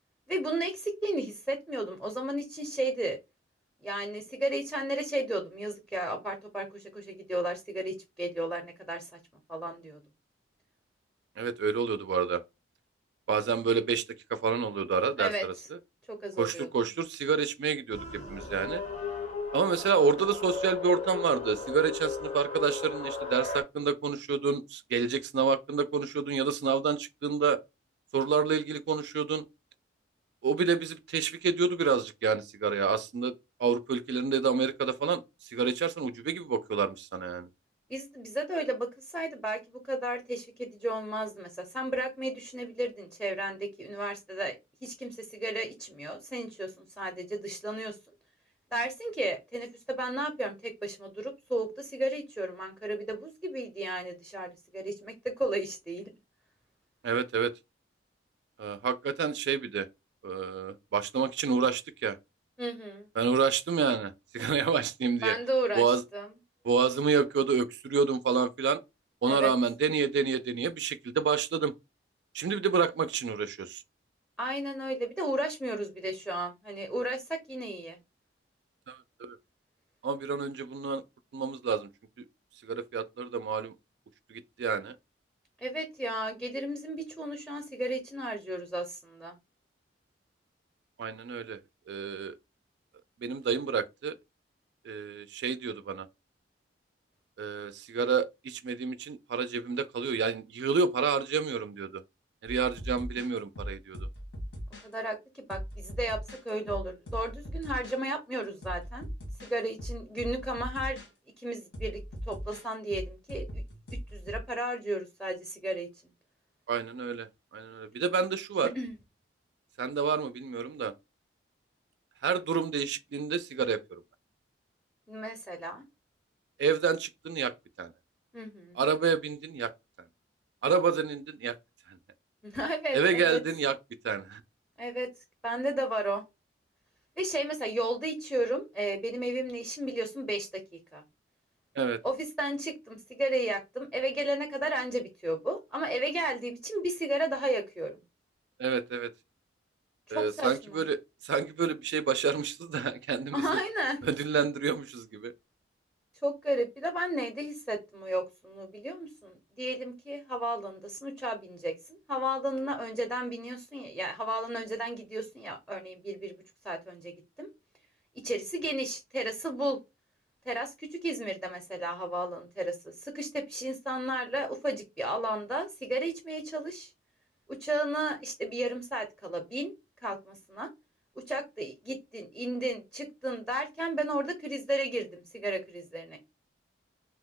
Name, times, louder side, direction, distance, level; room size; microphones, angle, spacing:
voice 1, 0.3-3.2 3.8-9.1 9.5-10.0 15.2-15.5 16.1-16.7 37.9-38.9 39.1-44.5 44.8-47.9 48.7-56.1 62.6-63.1 65.2-65.8 66.1-66.3 69.3-69.5 74.4-78.0 85.6-89.3 104.8-105.2 105.5-106.2 106.4-109.1 109.4-111.0 111.4-112.0 112.3-113.5 114.1-115.9 118.8-118.9 125.1-125.8 128.3-128.8 132.4-133.4 134.8-135.1 135.4-136.2 137.2-140.5 140.9-141.0 142.0-147.9 150.1-150.8 153.3-154.0 156.2-166.3 166.6-167.1 167.4-167.5 168.2-169.8 170.5-170.7 171.0-172.8 173.0-176.9 177.6-179.7 180.0-180.7 181.3-186.2, right 1 dB, ahead, 0.6 m, -33 dB
voice 2, 11.4-12.4 13.3-14.0 14.3-15.8 16.4-18.8 19.5-27.6 28.1-29.4 30.4-33.3 33.6-35.2 35.5-37.5 57.0-57.5 58.6-59.9 60.2-62.2 63.2-65.4 65.7-66.0 66.6-68.8 69.2-71.7 72.3-73.8 78.9-79.4 80.0-81.0 81.3-81.9 82.6-83.7 84.3-84.9 91.0-91.6 91.9-92.3 93.2-94.2 94.9-96.1 97.4-102.0 102.4-104.1 116.7-118.7 119.8-120.9 122.2-124.0 126.6-127.9 128.8-129.7 130.6-131.6 132.9-133.8 134.0-134.4 141.8-142.0 148.6-149.1 150.1-151.0 151.2-153.4 154.0-155.3, right 6 dB, 65° right, 0.3 m, -29 dB
sound 1, 17.9-23.6, left 4 dB, 35° left, 0.6 m, -36 dB
sound 2, 102.5-104.9 105.5-108.0 108.4-111.1 111.7-114.5, equal, 80° left, 1.3 m, -39 dB
2.8 x 2.1 x 3.5 m
head